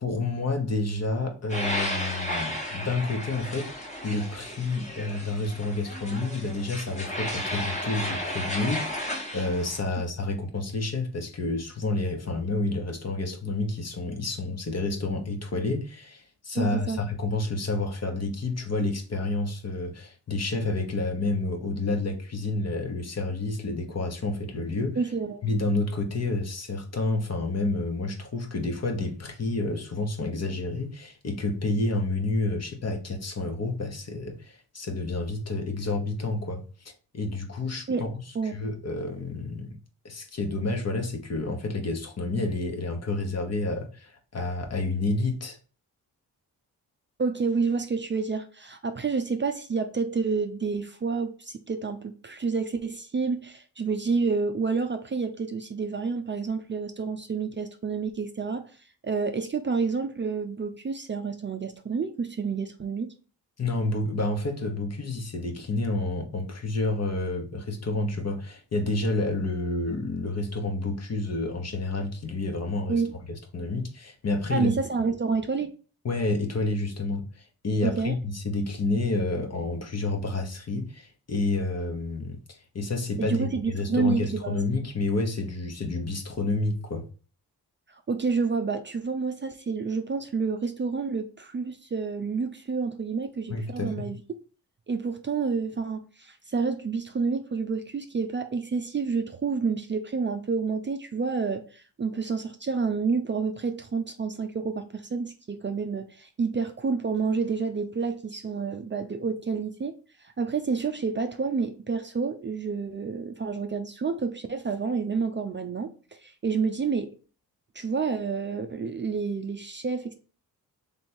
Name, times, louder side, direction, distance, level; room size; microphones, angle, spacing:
voice 1, 0.0-8.9 9.3-25.0 25.4-36.6 37.1-38.1 38.4-39.8 40.0-45.6 63.6-73.0 73.3-74.7 76.0-82.4 82.7-87.0 93.5-94.1, left 2 dB, 40° left, 1.1 m, -29 dB
sound 1, 1.5-9.8, equal, 20° left, 1.2 m, -33 dB
voice 2, 16.5-17.0 25.0-25.4 37.9-38.1 38.3-38.5 47.2-58.7 59.0-63.1 72.9-73.1 74.5-75.7 77.8-78.1 83.2-84.6 88.1-94.2 94.9-109.9 110.2-117.1 117.7-120.1, right 5 dB, 30° right, 0.5 m, -29 dB
3.4 x 3.2 x 4.3 m
cardioid pair, 70°, 39 cm